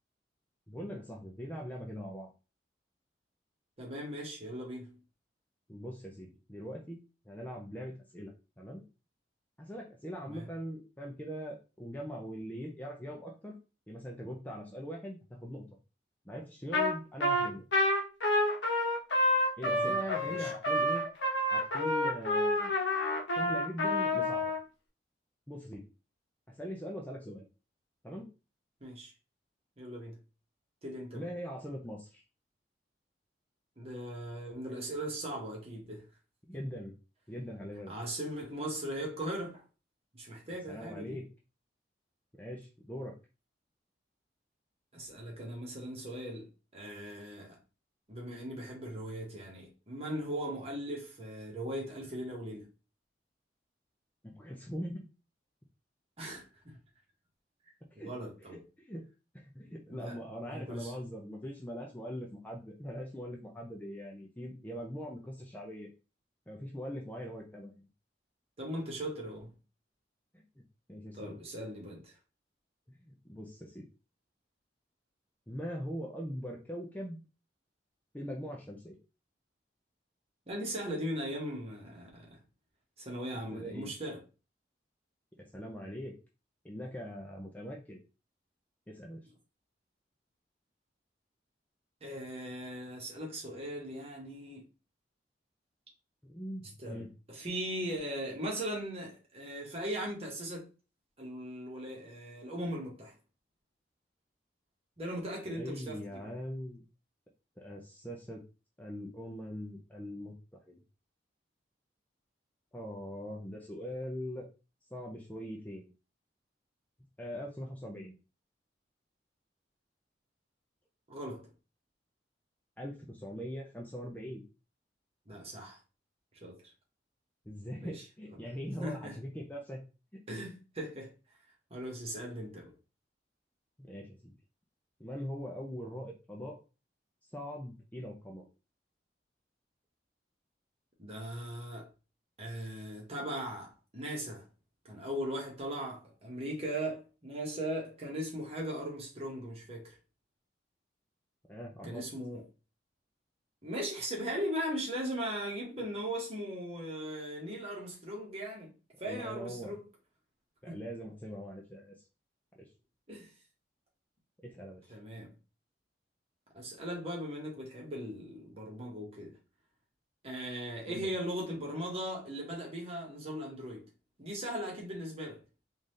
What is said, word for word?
بقول لك يا صاحبي تيجي نلعب لعبه كده مع بعض. تمام، ماشي، يلا بينا. بص يا سيدي دلوقتي هنلعب لعبه اسئله، تمام؟ هسألك اسئله عامه، تمام. فاهم كده، ونجمع واللي يعرف يجاوب اكتر. يعني مثلا انت جاوبت على سؤال واحد هتاخد نقطه، ما عرفتش تجاوب انا هاخد النقطه. هي الاسئله يعني هي ماشي. هتكون ايه؟ هتكون آه، سهله جدا لصعبه. بص يا سيدي، هسألني سؤال واسألك سؤال، تمام؟ ماشي، يلا بينا. ابتدي انت ما بقى. هي عاصمه مصر؟ ده من الأسئلة الصعبة أكيد. جدا جدا، خلي بالك. عاصمة مصر هي القاهرة. مش محتاجة سلام حاجة دي. عليك. ماشي دورك. أسألك أنا مثلا سؤال آه بما إني بحب الروايات، يعني من هو مؤلف آه رواية ألف ليلة وليلة؟ ام كلثوم. غلط طبعا. لا، لا، ما انا أم عارف، انا كلثوم. بهزر. مفيش، ملهاش مؤلف محدد، ملهاش مؤلف محدد. إيه يعني، في هي مجموعه من القصص الشعبيه، فمفيش مؤلف معين هو يكتبها. طب ما أنت شاطر أهو. ماشي يا طب سيدي. اسألني بقى أنت. بص يا سيدي، ما هو اكبر كوكب في المجموعه الشمسيه؟ لا دي سهلة، دي من أيام آه ثانوية عامة، دي ابتدائيه. المشترك. يا سلام عليك، انك متمكن. اسال يا باشا. آه، أسألك سؤال يعني. استنى مم. في آه، مثلا آه، في أي عام تأسست الولا... آه، الأمم المتحدة؟ ده أنا متأكد في أنت مش هتعرف اي تجيبه. عام تاسست الامم المتحده؟ اه ده سؤال صعب شويتين. آه ألف وتسعمية وخمسة وأربعين. غلط. ألف وتسعمية وخمسة وأربعين. لا صح. شاطر. ازاي؟ ماشي خلاص. يعني ايه هو هتشكك في نفسك؟ خلاص اسألني أنت بقى. ماشي يا سيدي، من هو أول رائد فضاء صعد إلى القمر؟ ده آه، تبع ناسا. كان أول واحد طلع أمريكا ناسا، كان اسمه حاجة أرمسترونج، مش فاكر. اه كان قربت. اسمه. ماشي احسبها لي بقى، مش لازم اجيب ان هو اسمه آه، نيل ارمسترونج، يعني كفايه الله ينور. ارمسترونج. لا لازم أحسبها، معلش أنا آسف. معلش. اسأل يا باشا. تمام. اسالك بقى بما انك بتحب البرمجه وكده، آه ايه قول لي. هي لغه البرمجه اللي بدأ بيها نظام الاندرويد؟ دي سهله اكيد بالنسبه لك.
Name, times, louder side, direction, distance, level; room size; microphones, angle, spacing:
voice 1, 0.7-2.3 5.7-7.0 7.2-8.3 8.6-8.8 9.6-13.6 13.9-15.7 16.3-17.7 19.6-21.0 21.5-22.7 23.4-24.5 25.5-25.9 26.5-27.5 28.0-28.3 31.1-32.2 36.5-36.9 37.3-37.9 40.7-41.3 42.4-43.2 54.2-55.0 58.0-58.1 58.5-59.0 59.3-65.9 66.5-67.9 70.6-70.7 70.9-71.3 73.0-73.8 75.5-77.2 78.1-79.0 83.5-83.9 85.4-86.1 86.6-88.0 88.9-89.2 96.2-97.1 105.5-106.8 107.6-108.4 108.8-110.3 110.7-110.8 112.7-114.5 114.9-115.9 117.2-118.1 122.8-124.4 127.5-129.8 130.1-130.2 133.8-134.3 135.0-136.5 137.3-138.5 151.5-152.0 159.0-159.8 160.6-161.9 162.5-162.7 164.4-164.9 170.9-171.1, equal, 10° left, 0.5 m, -42 dB
voice 2, 3.8-5.0 10.2-10.5 19.6-20.0 20.3-20.5 28.8-29.1 29.8-30.2 30.8-31.3 33.8-36.0 37.9-39.6 40.1-41.2 44.9-47.6 48.1-52.6 56.2-56.8 58.0-58.6 59.9-60.2 60.5-61.0 68.6-69.5 71.1-72.2 80.5-82.4 83.0-84.2 92.0-94.6 96.8-100.6 101.2-103.1 105.0-106.3 121.1-121.5 125.3-125.8 126.4-126.7 127.8-128.0 128.8-129.2 130.3-131.1 131.7-132.7 141.0-141.9 142.4-144.4 144.8-149.9 151.8-152.4 153.6-158.7 159.0-159.8 160.7-160.8 163.1-163.3 164.9-165.3 166.5-169.3 170.2-173.8 174.2-175.4, equal, 35° right, 1.3 m, -39 dB
Trumpet, 16.7-16.9 17.2-24.6, left 1 dB, 80° left, 0.9 m, -28 dB
3.9 x 2.6 x 3.2 m
head